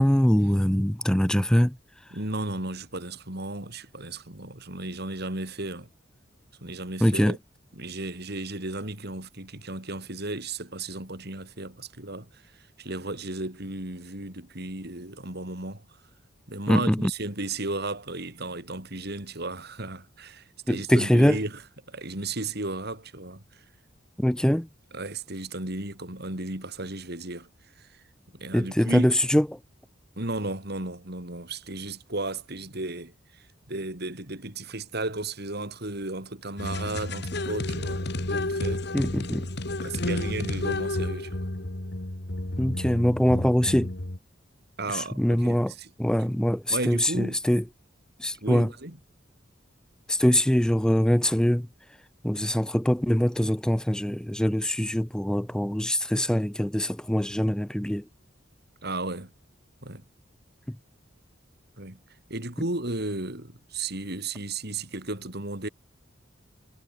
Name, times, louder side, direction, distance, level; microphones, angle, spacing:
voice 1, 0.0-1.8 7.0-7.4 16.7-17.1 20.7-21.4 24.2-24.7 28.5-29.6 38.9-39.5 42.6-43.9 44.9-45.7 46.0-47.6 48.2-48.7 50.1-51.7 52.2-58.0 60.7-60.8, equal, 5° left, 0.6 m, -23 dB
voice 2, 2.1-5.9 6.6-7.4 7.8-15.8 16.5-21.6 21.9-23.6 24.9-27.5 27.8-28.0 28.3-29.1 30.2-38.1 38.4-38.9 39.8-41.5 44.8-45.9 46.1-46.3 46.7-47.4 48.4-49.0 58.8-59.3 59.8-60.0 61.8-62.0 62.3-65.7, right 2 dB, 55° right, 5.2 m, -34 dB
sound 1, 36.6-44.2, left 1 dB, 60° left, 2.3 m, -31 dB
head